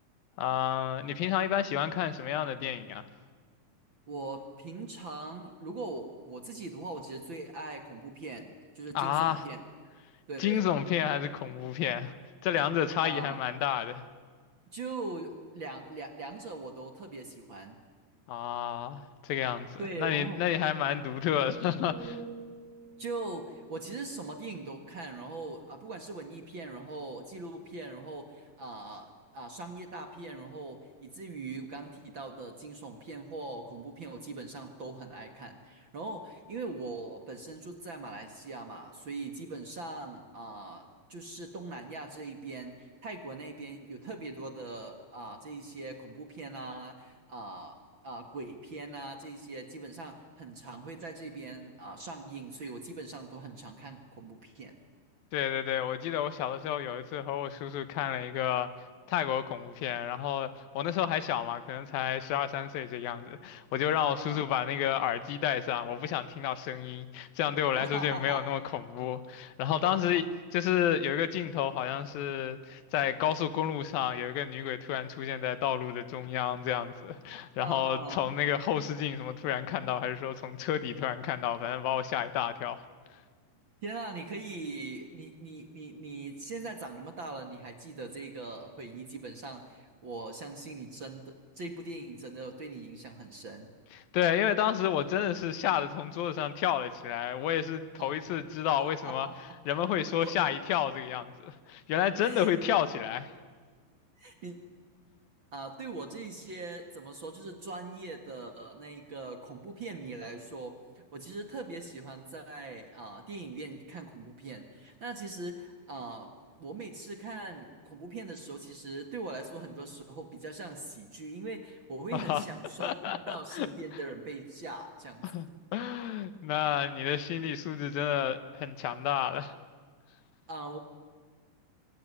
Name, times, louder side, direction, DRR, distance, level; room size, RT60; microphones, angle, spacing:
voice 1, 0.4-3.0 8.9-9.4 10.4-12.1 12.4-14.0 18.3-22.2 55.3-58.7 59.1-70.2 70.5-82.8 94.1-99.3 99.7-103.3 122.1-122.4 122.8-123.7 125.2-129.5, left 10 dB, 80° left, 13 dB, 2.9 m, -30 dB
voice 2, 4.1-9.6 10.3-10.7 13.0-13.4 14.7-17.8 19.8-20.4 23.0-47.8 48.0-54.7 64.2-64.4 67.7-68.4 69.8-70.2 77.6-78.2 83.8-93.7 98.0-98.1 98.8-99.3 100.2-100.4 102.2-102.5 104.2-104.6 105.5-116.3 116.6-125.5 130.5-130.8, right 3 dB, 40° right, 5 dB, 2.0 m, -41 dB
sound 1, 21.9-25.8 26.3-26.6, right 3 dB, ahead, 7.4 m, -49 dB
26.0 x 23.5 x 9.8 m, 1.5 s
omnidirectional pair, 4.3 m